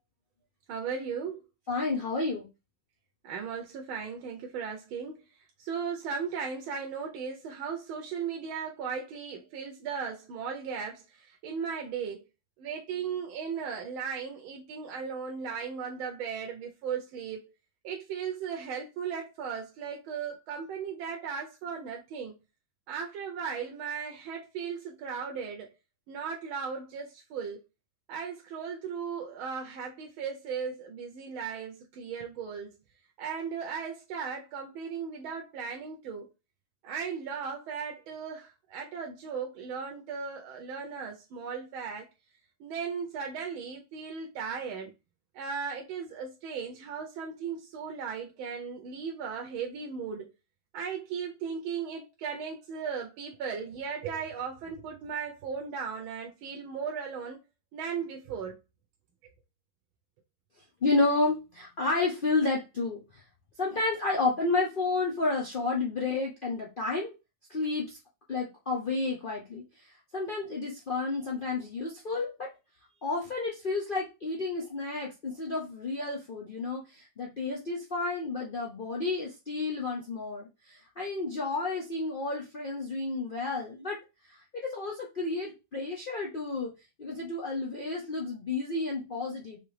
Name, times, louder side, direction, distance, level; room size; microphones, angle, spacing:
voice 1, 0.7-1.4 3.2-5.2 5.6-12.2 12.6-17.4 17.8-22.3 22.9-25.7 26.1-27.6 28.1-32.7 33.2-36.3 36.8-42.1 42.6-44.9 45.3-50.3 50.7-57.4 57.7-58.6, right 6 dB, 85° right, 1.5 m, -36 dB
voice 2, 1.7-2.5 60.8-63.0 63.6-67.1 67.5-68.0 68.3-69.6 70.1-72.5 73.0-84.0 84.5-86.7 87.0-89.6, left 3 dB, 80° left, 0.4 m, -31 dB
4.9 x 3.4 x 3.2 m
omnidirectional pair, 2.2 m